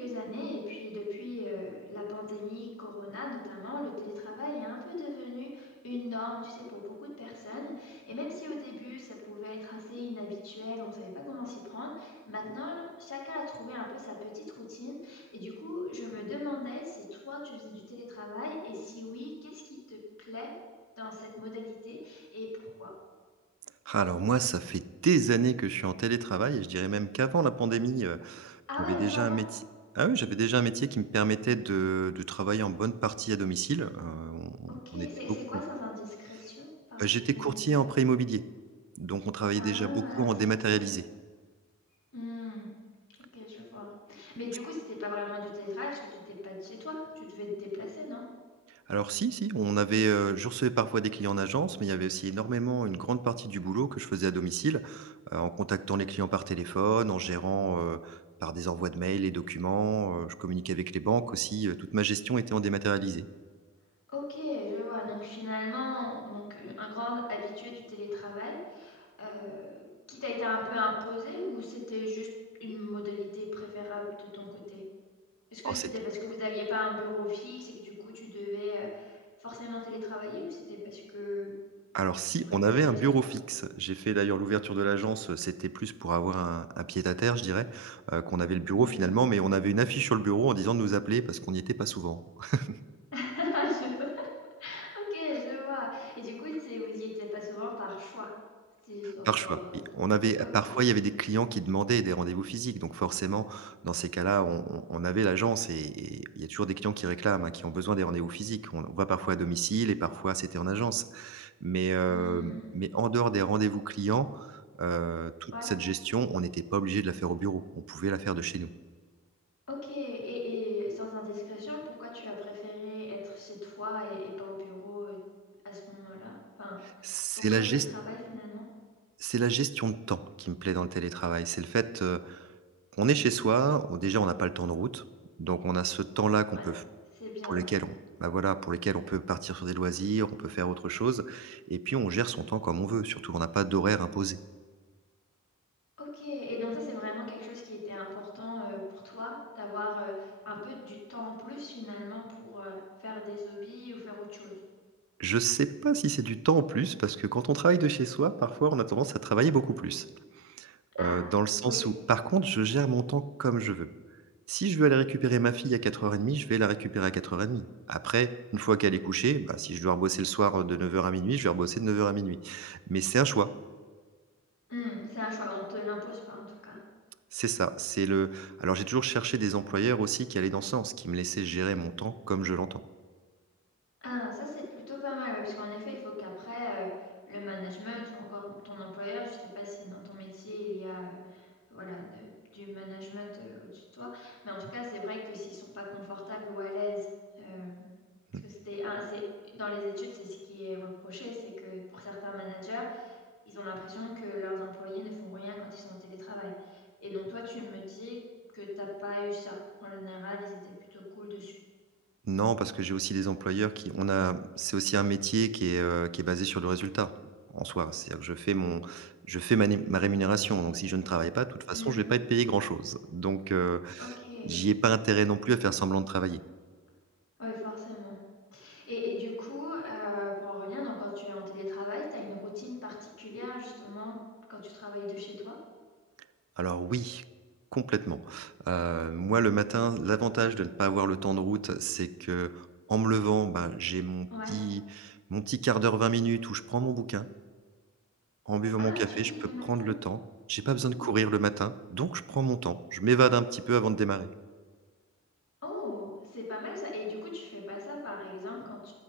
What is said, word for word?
Quelques années et puis depuis, heu, la pandémie corona notamment, le télétravail est un peu devenu une norme, tu sais, pour beaucoup de personnes et même si au début ça pouvait être assez inhabituel, on ne savait pas comment s'y prendre, maintenant chacun a trouvé un peu sa petite routine et du coup, je me demandais si toi tu faisais du télétravail et si oui, qu'est-ce qui te plaît dans cette modalité et pourquoi? Ah alors moi, ça fait des années que je suis en télétravail et je dirais même qu'avant la pandémie, heu, Ah j'avais ouais, déjà un carrément? métier ah oui, j'avais déjà un métier qui me permettait de de travailler en bonne partie à domicile. Heu, on OK, on était c'est c'est quoi beaucoup sans indiscrétion? bah, Pardon, j'étais excuse-moi. courtier en prêt immobilier, donc on travaillait déjà beaucoup Ah, en dématérialisé. mmh, OK, je vois. Mais du coup, c'était pas vraiment du télétravail parce que tu étais pas de chez toi? Tu devais te déplacer, non? Alors si, si, on avait, heu, je recevais parfois des clients en agence, mais il y avait aussi énormément une grande partie du boulot que je faisais à domicile, heu, en contactant les clients par téléphone, en gérant, heu, par des envois de mails les documents, heu, je communiquais avec les banques aussi, heu, toute ma gestion était en dématérialisé. OK, je vois. Donc finalement, donc heu, un grand habitué du télétravail, heu, qui t'a été un peu imposé ou c'était juste une modalité préférable de ton côté? Est-ce que Oh c'était c'était parce que vous aviez pas un bureau fixe et que du coup tu devais, heu, forcément télétravailler ou c'était parce que Alors tu si, on avait préférais un bureau juste? fixe. J'ai fait d'ailleurs l'ouverture de l'agence, heu, c'était plus pour avoir un un pied-à-terre, je dirais, heu, qu'on avait le bureau finalement, mais on avait une affiche sur le bureau en disant de nous appeler parce qu'on n'y était pas souvent. Je OK, je vois et du coup, c'est vous y étiez pas souvent par choix? C'était juste Par parfois choix, oui. On avait OK. parfois, il y avait des clients qui demandaient des rendez-vous physiques, donc forcément, dans ces cas-là, on on on avait l'agence et et il y a toujours des clients qui réclament, hein, qui ont besoin des rendez-vous physiques. On on va parfois à domicile et parfois c'était en agence. Mais, hem, Mmh. mais en dehors des rendez-vous clients, heu, toute Ouais. cette gestion, on n'était pas obligé de la faire au bureau. On pouvait la faire de chez nous. OK et et sans indiscrétion, pourquoi tu as préféré être chez toi et et pas au bureau, heu, à ce moment-là? Enfin, C'est pourquoi la le gest télétravail finalement? c'est la gestion de temps qui me plaît dans le télétravail. C'est le fait, heu, qu'on est chez soi, on déjà on n'a pas le temps de route, donc on a ce temps-là qu'on peut Ouais, f c'est pour bien. lesquels on bah, voilà, pour lesquels on peut partir sur des loisirs, on peut faire autre chose et puis on gère son temps comme on veut. Surtout, on n'a pas d'horaire imposé. OK et donc ça, c'est vraiment quelque chose qui était important, heu, pour toi, d'avoir, heu, un peu du temps en plus finalement pour, heu, faire des hobbies ou faire autre chose? Je sais pas si c'est du temps en plus parce que quand on travaille de chez soi, parfois on a tendance à travailler beaucoup plus. Heu, Ah! dans le sens où, Oui. par contre, je gère mon temps comme je veux. Si je veux aller récupérer ma fille à quatre heures trente, je vais la récupérer à quatre heures trente. Après, une fois qu'elle est couchée, bah, si je dois rebosser le soir, de neuf heures à minuit, je vais rebosser de neuf heures à minuit. Mais c'est un choix. Mmh, c'est un choix, on te l'impose pas en tout cas. C'est ça, c'est le alors j'ai toujours cherché des employeurs aussi qui allaient dans ce sens, qui me laissaient gérer mon temps comme je l'entends. Ah, ça c'est plutôt pas mal, ouais, parce qu'en effet, il faut qu'après, heu, le management ou encore ton employeur, je sais pas si dans ton métier il y a, heu, voilà, de du management, heu, au-dessus de toi, mais en tout cas, c'est vrai que s'ils sont pas confortables ou à l'aise, hem, parce que Mmh. c'était un c'est dans les études, c'est ce qui est reproché, c'est que pour certains managers, ils ont l'impression que leurs employés ne font rien quand ils sont en télétravail et donc toi, tu me dis que tu as pas eu ça. En général, ils étaient plutôt cool dessus. Non, parce que j'ai aussi des employeurs qui on a c'est aussi un métier qui est, heu, qui est basé sur le résultat, en soi. C'est-à-dire que je fais mon je fais ma né ma rémunération, donc si je ne travaille pas, de toute façon, je vais Mmh. pas être payé grand-chose. Donc heu, OK. j'y ai pas intérêt non plus à faire semblant de travailler. Ouais, forcément. Et et du coup, heu, pour en revenir, donc quand tu es en télétravail, tu as une routine particulière justement quand tu travailles de chez toi? Alors oui, complètement. Heu, moi, le matin, l'avantage de ne pas avoir le temps de route, c'est que en me levant, ben, j'ai mon Ouais. petit mon petit quart d'heure, vingt minutes où je prends mon bouquin. En buvant mon Ah, tu café, je lis peux le prendre le matin? temps. J'ai pas besoin de courir le matin, donc je prends mon temps. Je m'évade un petit peu avant de démarrer. Oh! C'est pas mal ça et du coup, tu fais pas ça, par exemple, quand tu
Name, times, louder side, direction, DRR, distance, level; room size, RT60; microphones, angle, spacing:
voice 1, 0.0-20.5 21.0-22.9 28.7-29.5 34.7-37.0 37.3-37.9 39.5-40.9 42.1-42.7 43.3-48.2 64.1-72.3 72.6-74.8 75.5-81.6 82.3-83.3 88.8-89.4 93.1-98.3 98.9-99.8 100.4-100.8 112.1-112.7 115.5-115.7 119.7-125.2 125.6-128.7 136.5-136.7 137.2-137.7 146.0-154.6 161.0-161.2 161.6-161.8 174.7-176.8 184.0-197.1 197.4-197.9 198.4-199.2 199.5-203.2 203.5-208.2 208.5-211.6 221.7-222.0 224.0-224.6 227.4-228.2 228.5-234.2 234.5-235.6 244.3-244.6 248.8-250.0 250.6-251.1 255.6-258.9, left 2 dB, 80° left, -2 dB, 3.1 m, -38 dB
voice 2, 23.9-28.6 28.9-29.5 29.9-35.6 37.0-38.5 39.0-41.0 48.9-63.3 75.6-75.8 81.9-92.8 99.3-115.3 115.6-118.7 127.0-127.9 129.2-132.5 133.0-135.0 135.4-136.8 137.4-137.9 138.2-144.4 155.2-160.1 160.6-163.9 164.5-173.6 177.3-182.8 198.3-198.4 212.3-217.2 217.5-224.1 224.4-226.4 236.6-237.2 237.7-247.3 248.5-250.2 250.5-254.3, right 6 dB, 80° right, 17 dB, 0.4 m, -29 dB
13.0 x 8.5 x 5.6 m, 1.5 s
head